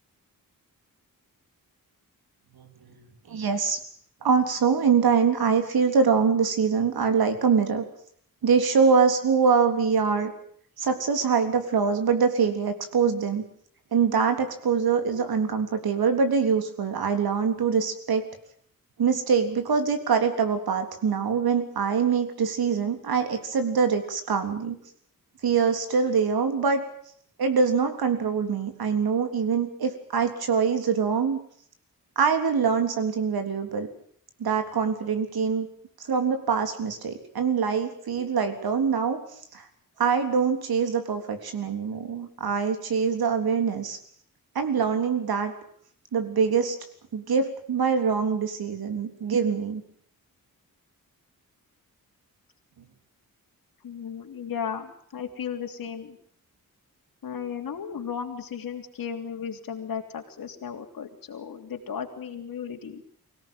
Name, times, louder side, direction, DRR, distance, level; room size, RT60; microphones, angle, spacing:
voice 1, 2.6-2.9 3.3-3.8 4.2-7.9 8.4-10.3 10.8-13.4 13.9-18.2 19.0-24.8 25.4-26.8 27.4-31.4 32.2-33.9 34.4-35.7 36.0-39.2 39.5-39.7 40.0-44.0 44.6-45.5 46.1-46.8 47.1-49.8, right 6 dB, 80° right, 7 dB, 3.6 m, -24 dB
voice 2, 53.8-56.2 57.2-63.0, left 7 dB, 70° left, 4 dB, 3.2 m, -35 dB
24.5 x 17.0 x 9.1 m, 0.62 s
wide cardioid pair, 170°, 36 cm